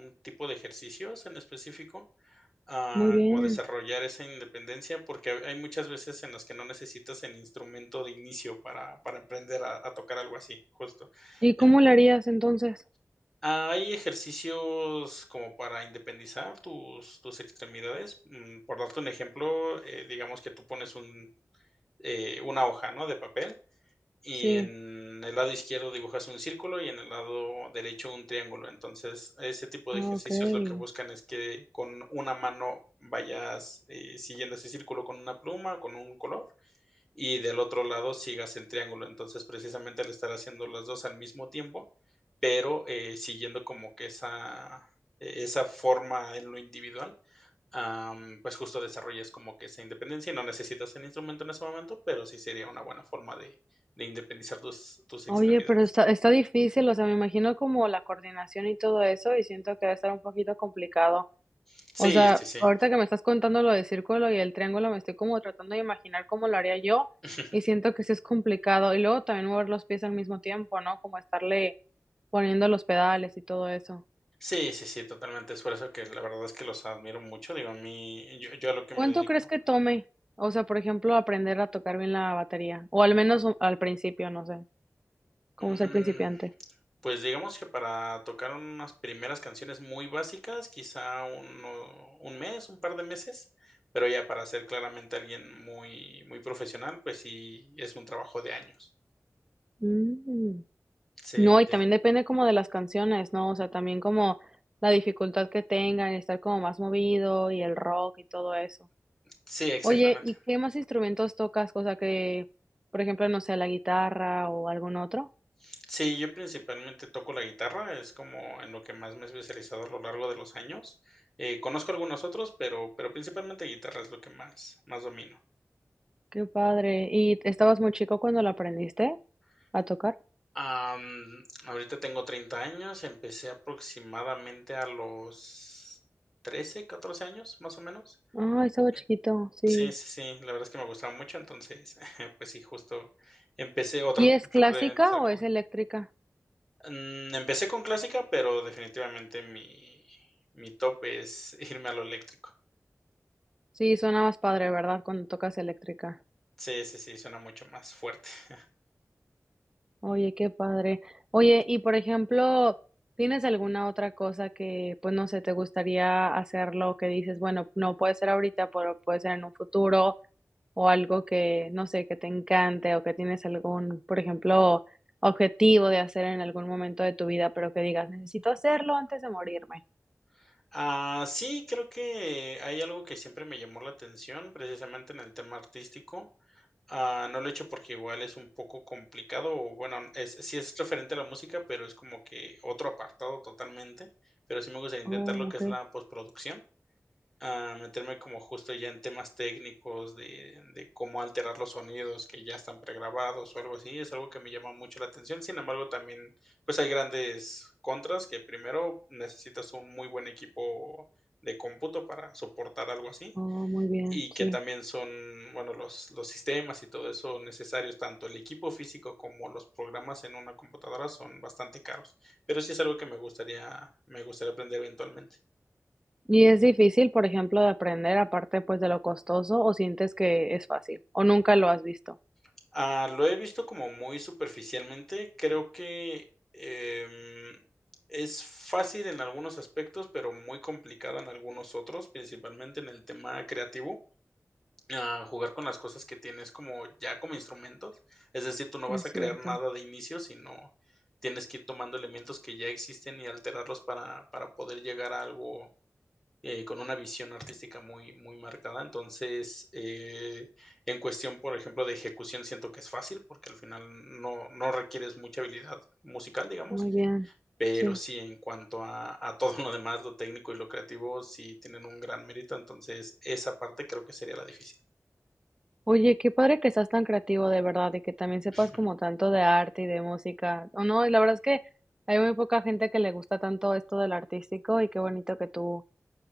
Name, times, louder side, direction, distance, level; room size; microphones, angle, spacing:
voice 1, 0.0-11.7 13.4-21.3 22.0-23.5 24.2-36.4 37.1-41.8 42.4-44.9 45.2-53.5 54.0-55.7 61.7-62.6 67.2-67.4 74.4-79.3 85.6-86.3 87.0-98.7 101.2-101.8 109.5-110.2 115.6-125.4 130.5-136.0 136.4-138.1 139.7-144.3 144.7-145.2 146.8-150.3 150.5-152.3 156.6-158.6 180.4-186.3 186.9-194.1 194.5-196.6 197.4-211.0 211.4-213.6 214.1-225.3 232.7-236.2 236.5-237.6 238.1-244.0 244.9-250.7 251.2-255.7 256.4-265.8 266.0-266.8 267.6-274.7 278.5-278.7, equal, 5° left, 3.3 m, -36 dB
voice 2, 2.9-3.6 11.4-12.8 24.4-24.7 29.9-30.8 55.3-61.2 62.0-67.0 67.5-71.7 72.3-74.0 79.0-80.0 80.4-84.6 85.6-86.5 99.8-100.6 101.4-104.4 104.8-108.7 109.8-112.4 112.9-115.3 126.3-129.2 129.7-130.1 138.3-139.9 144.2-146.1 153.8-156.1 160.0-162.7 163.2-170.1 170.8-174.8 175.2-179.8 195.1-195.7 213.4-214.6 226.3-232.1 248.9-249.6 266.7-267.3 267.8-268.0 275.9-281.6 282.1-285.8, right 1 dB, 10° right, 0.8 m, -26 dB
9.2 x 6.3 x 7.3 m
wide cardioid pair, 65°, 6 cm